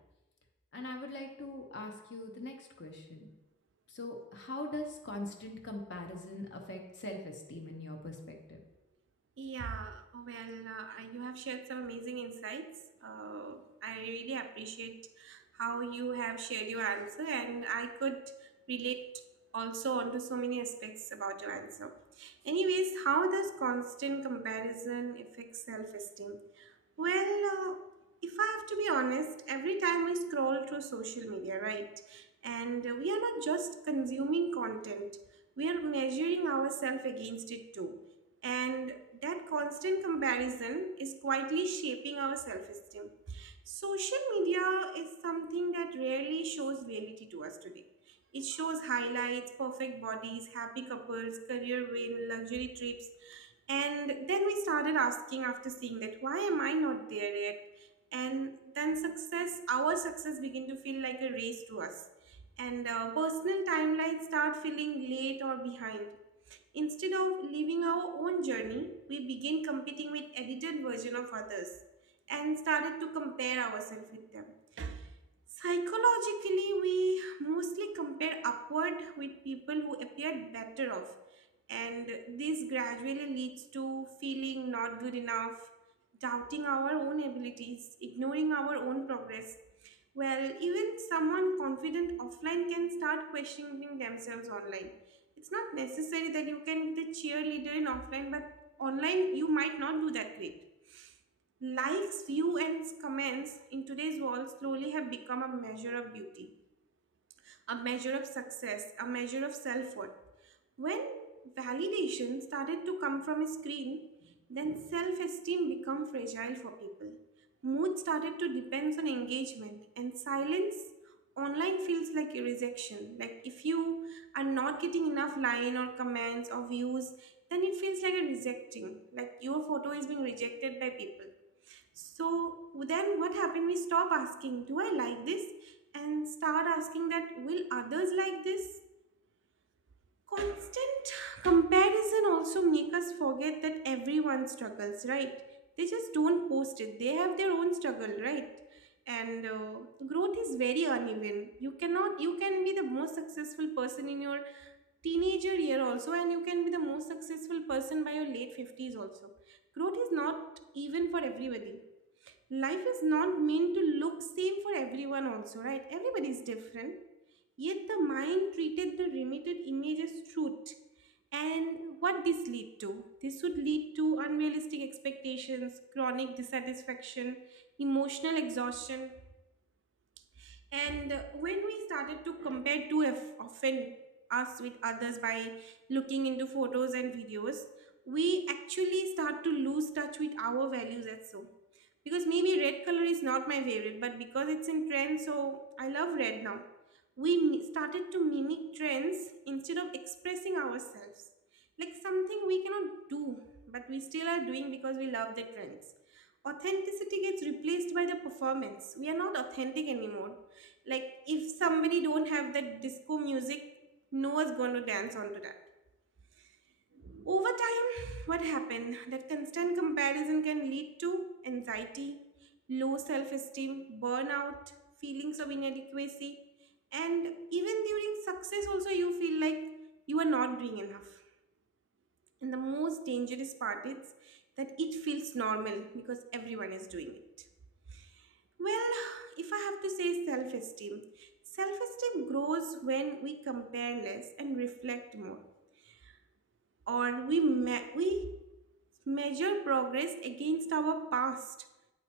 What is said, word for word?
And I would like to ask you the next question. So, how does constant comparison affect self esteem in your perspective? Yeah, well, uh, you have shared some amazing insights. Uh, I really appreciate how you have shared your answer, and I could relate also onto so many aspects about your answer. Anyways, how does constant comparison affect self esteem? Well, uh, if I have to be honest, every time we scroll through social media, right, and we are not just consuming content, we are measuring ourselves against it too. And that constant comparison is quietly shaping our self esteem. Social media is something that rarely shows reality to us today. It shows highlights, perfect bodies, happy couples, career win, luxury trips. And then we started asking after seeing that, why am I not there yet? And then success, our success begin to feel like a race to us. And uh, personal timelines start feeling late or behind. Instead of living our own journey, we begin competing with edited version of others and started to compare ourselves with them. Psychologically, we mostly compare upward with people who appear better off, and this gradually leads to feeling not good enough, doubting our own abilities, ignoring our own progress. Well, even someone confident offline can start questioning themselves online. It's not necessary that you can be the cheerleader in offline, but online you might not do that great. Likes, view, and comments in today's world slowly have become a measure of beauty, a measure of success, a measure of self worth. When validation started to come from a screen, then self esteem became fragile for people. Mood started to depend on engagement, and silence online feels like a rejection. Like if you are not getting enough line or comments or views, then it feels like a rejecting, like your photo is being rejected by people. So then what happened? We stop asking, do I like this? And start asking that, will others like this? Constant comparison also make us forget that everyone struggles, right? They just don't post it. They have their own struggle, right? And uh, growth is very uneven. You cannot, you can be the most successful person in your teenager year also, and you can be the most successful person by your late fifties also. Growth is not even for everybody. Life is not meant to look same for everyone also, right? Everybody is different. Yet the mind treated the limited image as truth. And what this lead to? This would lead to unrealistic expectations, chronic dissatisfaction, emotional exhaustion. And when we started to compare too of- often us with others by looking into photos and videos, we actually start to lose touch with our values as so. Because maybe red color is not my favorite, but because it's in trend, so I love red now. We mi- started to mimic trends instead of expressing ourselves. Like something we cannot do, but we still are doing because we love the trends. Authenticity gets replaced by the performance. We are not authentic anymore. Like if somebody don't have that disco music, no one's going to dance onto that. Over time, what happened? That constant comparison can lead to anxiety, low self esteem, burnout, feelings of inadequacy, and even during success, also, you feel like you are not doing enough. And the most dangerous part is that it feels normal because everyone is doing it. Well, if I have to say self esteem, self esteem grows when we compare less and reflect more, or we, me- we measure progress against our past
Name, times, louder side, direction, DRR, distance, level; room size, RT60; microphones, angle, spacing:
voice 1, 0.7-3.3 3.9-8.6, left 1 dB, 55° left, 3 dB, 0.8 m, -42 dB
voice 2, 9.4-18.3 18.7-19.1 19.5-21.9 22.2-26.7 27.0-27.8 28.2-35.1 35.6-38.0 38.4-47.8 48.3-57.6 58.1-62.0 62.6-66.1 66.7-71.7 72.3-75.1 75.6-81.1 81.7-85.6 86.2-89.5 89.8-94.9 95.5-100.5 100.9-101.1 101.6-106.5 107.5-110.1 110.8-111.3 111.6-117.2 117.6-120.8 121.4-131.3 131.7-138.7 140.3-145.4 145.8-148.5 149.1-154.7 155.0-159.3 159.8-160.5 160.7-161.8 162.5-167.0 167.6-170.7 171.3-179.2 180.4-184.0 184.3-187.6 188.1-191.5 192.1-196.6 197.2-201.1 201.8-203.4 203.7-205.8 206.2-213.6 214.1-215.5 216.9-222.2 222.7-224.6 225.0-226.4 226.9-229.7 230.1-231.1 232.4-237.2 237.9-238.0 238.6-241.3 241.6-245.4 246.9-248.3 249.1-251.5, right 4 dB, 60° right, 9 dB, 0.4 m, -34 dB
8.8 x 3.0 x 4.3 m, 1.0 s
head